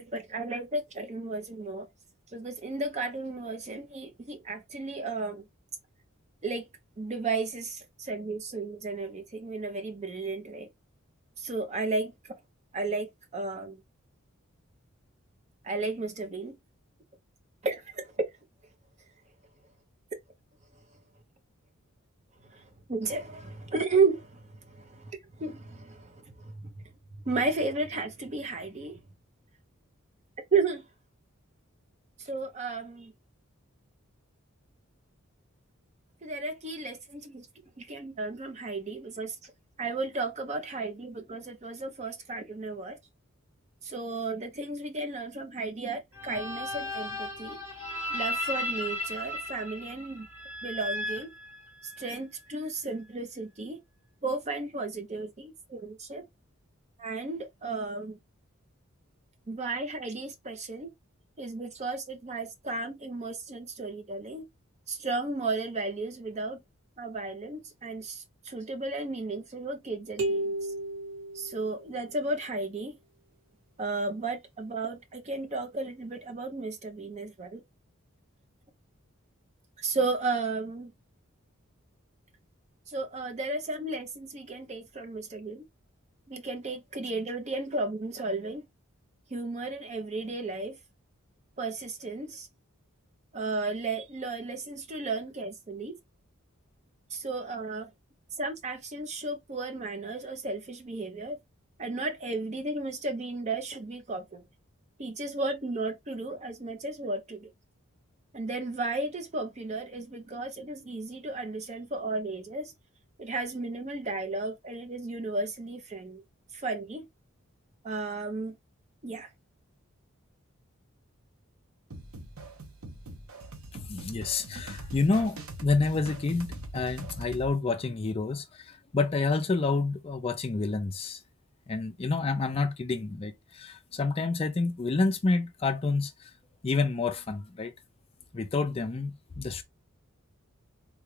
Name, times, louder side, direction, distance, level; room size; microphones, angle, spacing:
voice 1, 0.0-1.9 2.3-5.4 6.4-6.7 7.0-10.7 11.4-12.3 12.7-13.8 15.6-16.6 17.6-18.1 22.5-22.6 22.9-25.1 25.4-26.7 27.3-29.0 30.5-30.9 32.2-33.1 36.2-39.4 39.8-43.0 43.8-47.6 48.1-50.3 50.6-51.3 51.8-53.8 54.2-56.2 57.0-58.2 59.5-60.9 61.4-64.5 64.9-66.6 67.0-70.5 71.3-73.0 73.8-77.6 79.8-80.9 82.9-85.7 86.3-88.7 89.3-90.8 91.6-92.5 93.3-96.0 97.1-97.9 98.4-101.4 101.8-104.4 105.0-107.5 108.3-112.7 113.2-116.2 116.5-117.1 117.8-118.6 119.0-119.3, right 3 dB, 30° right, 0.5 m, -33 dB
sound 1, 46.1-52.2, left 1 dB, 10° right, 1.1 m, -35 dB
sound 2, 70.2-72.1, right 1 dB, 65° right, 1.5 m, -33 dB
sound 3, 121.9-127.5, right 1 dB, 85° right, 0.9 m, -42 dB
voice 2, 123.7-131.2 131.7-136.3 136.6-137.7 138.3-139.6, left 3 dB, 25° left, 0.3 m, -29 dB
3.7 x 2.3 x 3.1 m
head